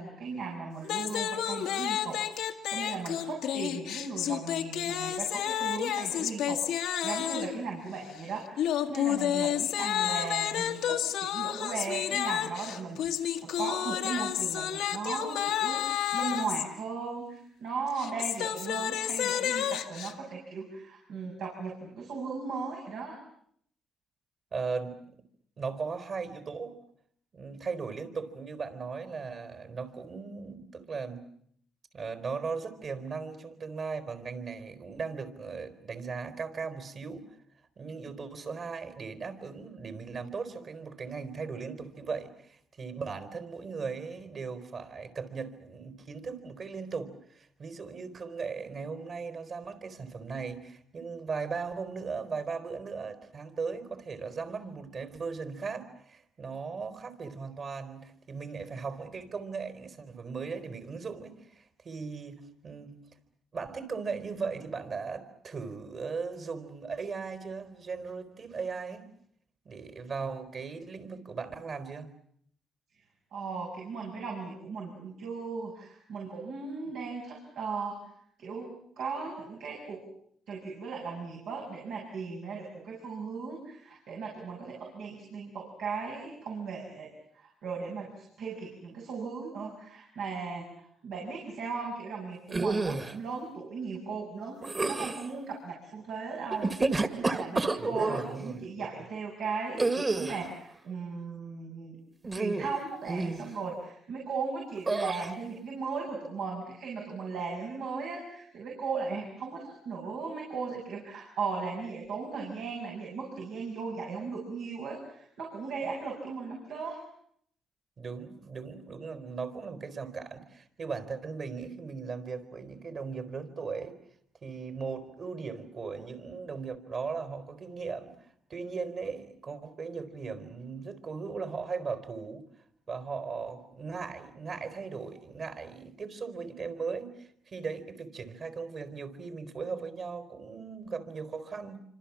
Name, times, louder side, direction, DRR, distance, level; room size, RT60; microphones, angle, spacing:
voice 1, 0.0-23.2 73.3-78.1 78.4-80.0 80.5-87.1 87.3-90.7 91.0-102.0 102.3-117.0, right 4 dB, 80° right, -2 dB, 7.2 m, -37 dB
sound 1, 0.8-7.6 8.6-16.7 17.9-20.1, left 10 dB, 90° left, 1.9 m, -31 dB
voice 2, 24.5-25.0 25.6-26.8 27.3-31.2 31.9-37.3 37.8-63.0 63.5-69.1 69.6-72.1 97.8-98.8 118.0-124.0 124.4-128.2 128.5-132.4 132.9-141.8, right 5 dB, 50° right, 10 dB, 4.3 m, -38 dB
sound 2, 92.5-93.2 94.6-95.3 96.5-98.3 99.8-100.5 102.2-102.8 103.1-103.5 104.9-105.3, right 3 dB, 30° right, 2.3 m, -29 dB
27.5 x 25.5 x 7.4 m, 0.67 s
cardioid pair, 90°, 0 cm